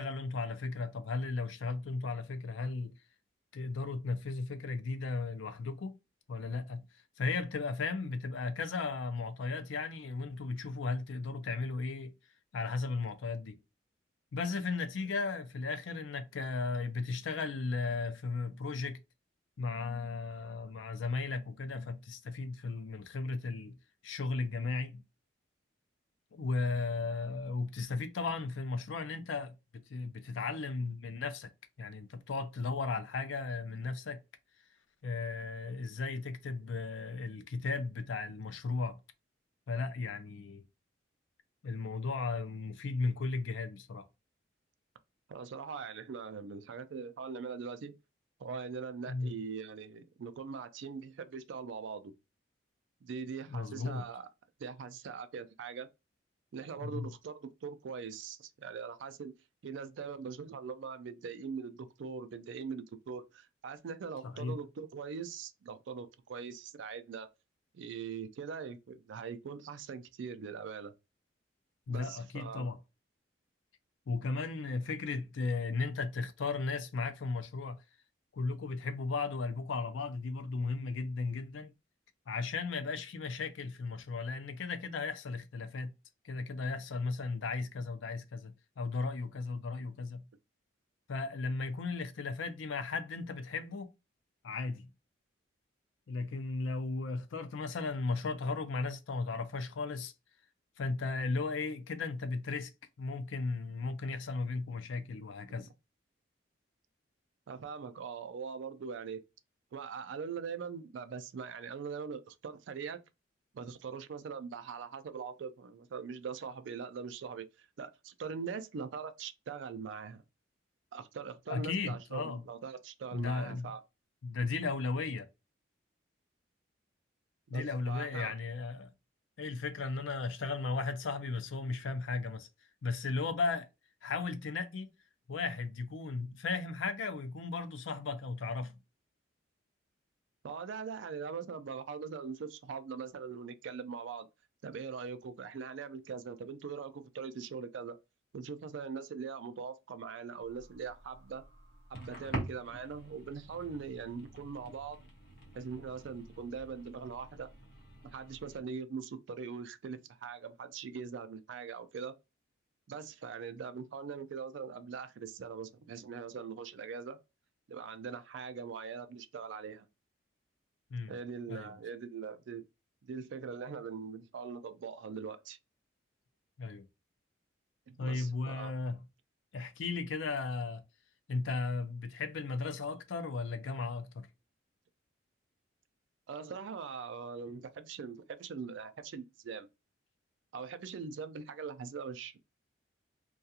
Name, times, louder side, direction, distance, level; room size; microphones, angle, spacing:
voice 1, 0.0-2.9 3.5-6.0 6.3-6.8 7.2-12.1 12.5-13.6 14.3-19.0 19.6-23.8 24.0-25.0 26.3-31.5 31.8-34.2 35.0-39.0 39.7-40.6 41.6-44.1 49.1-49.4 53.5-54.0 56.8-57.1 64.2-64.6 71.9-72.8 74.1-77.8 78.3-81.7 82.3-86.0 86.2-90.3 91.1-93.9 94.4-94.9 96.1-100.1 100.8-102.7 103.0-105.7 121.5-122.4 123.1-123.7 124.2-125.3 127.5-128.9 129.4-132.5 132.8-133.7 134.0-134.9 135.3-138.8 170.9-171.1 171.5-171.7 176.6-176.9 178.0-179.0 179.5-180.8 181.3-184.3, left 4 dB, 80° left, 0.4 m, -35 dB
voice 2, 45.3-47.9 48.4-52.1 53.0-54.3 54.6-55.9 56.5-59.3 59.6-67.3 67.7-70.9 71.9-72.7 107.5-109.2 109.7-113.0 113.5-120.2 120.9-123.8 127.5-128.3 140.4-144.3 144.6-148.0 148.3-151.4 151.9-155.0 155.5-157.5 158.0-162.1 162.9-167.2 167.7-169.9 171.1-172.6 173.0-175.6 177.9-178.7 186.3-189.7 190.5-192.4, right 6 dB, 70° right, 0.3 m, -42 dB
sound 1, 150.4-158.6, right 1 dB, 50° left, 0.9 m, -47 dB
2.3 x 2.3 x 2.7 m
head